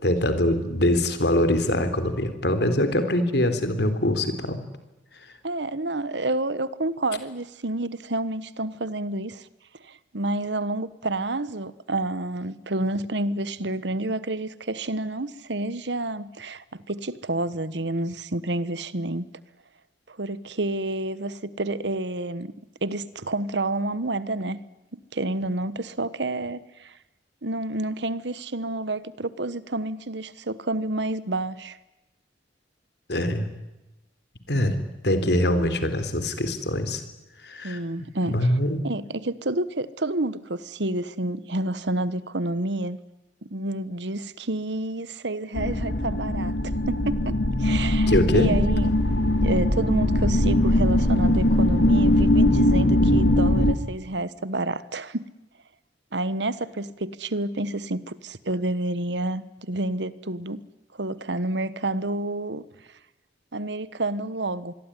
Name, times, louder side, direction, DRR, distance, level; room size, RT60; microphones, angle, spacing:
voice 1, 0.0-4.6 33.1-33.5 34.5-34.8 35.0-37.0 37.4-37.8 38.3-38.8 48.1-48.5, left 1 dB, 65° left, 9 dB, 3.7 m, -23 dB
voice 2, 5.4-9.5 9.8-19.3 20.1-22.5 22.8-24.6 24.9-27.0 27.4-31.8 37.6-38.6 38.8-43.0 43.4-46.5 46.9-48.9 49.4-55.2 56.1-60.6 60.9-62.6 63.5-64.7, right 2 dB, 70° right, 16 dB, 1.3 m, -29 dB
sound 1, 45.5-53.7, left 1 dB, 85° left, 2.5 m, -21 dB
26.5 x 22.0 x 10.0 m, 0.99 s
head